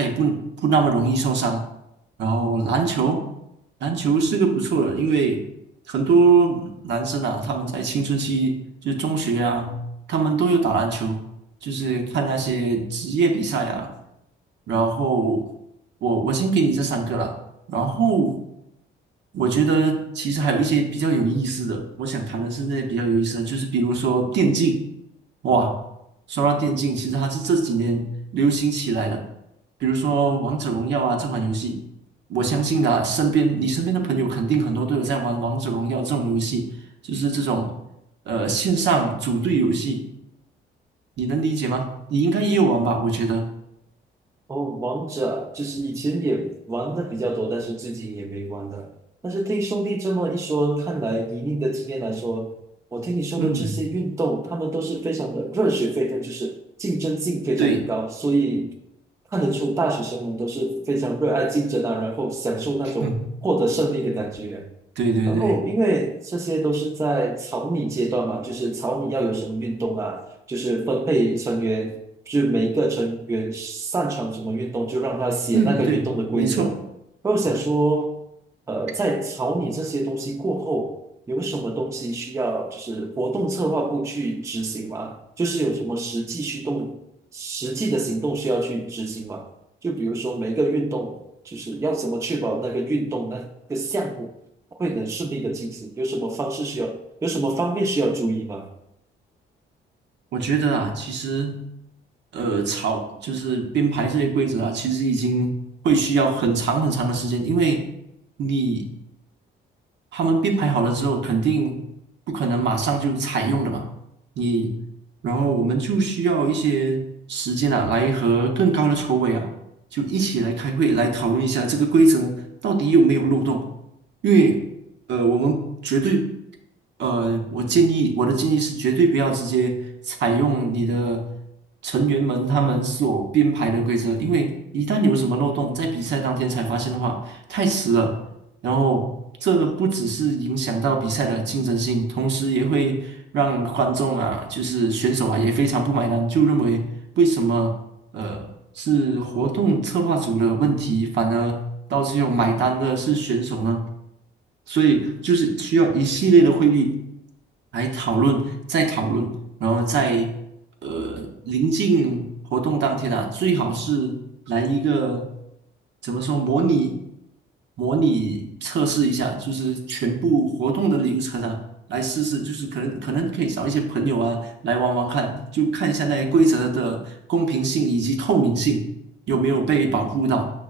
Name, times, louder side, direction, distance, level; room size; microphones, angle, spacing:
voice 1, 0.0-1.6 2.2-3.3 3.8-5.4 5.9-9.8 10.1-11.2 11.6-13.9 14.7-15.4 16.0-17.3 17.7-18.4 19.3-24.8 25.4-25.8 26.3-29.2 29.8-31.8 32.3-36.7 37.0-37.7 38.3-40.1 41.2-43.5 53.4-53.7 57.6-57.8 63.0-63.2 65.0-65.5 75.5-76.1 76.3-76.7 100.3-101.7 102.3-107.9 108.4-108.9 110.1-111.8 112.3-113.9 114.4-114.8 115.2-119.5 119.9-123.7 124.2-124.7 125.1-126.3 127.0-131.3 131.8-138.2 138.6-139.1 139.4-146.9 147.2-147.8 148.1-148.5 148.7-153.9 154.7-157.0 157.7-160.3 160.8-164.2 164.5-165.3 166.0-167.0 167.8-171.6 171.9-178.9 179.3-180.5, right 4 dB, 65° right, 0.6 m, -22 dB
voice 2, 44.5-48.9 49.2-52.5 52.9-58.7 59.3-63.1 63.4-64.7 65.3-72.0 72.3-76.7 77.2-78.2 78.7-80.9 81.3-87.0 87.3-89.5 89.8-94.3 94.8-98.7, right 2 dB, 15° right, 0.4 m, -25 dB
5.9 x 2.0 x 2.3 m
cardioid pair, 90°, 20 cm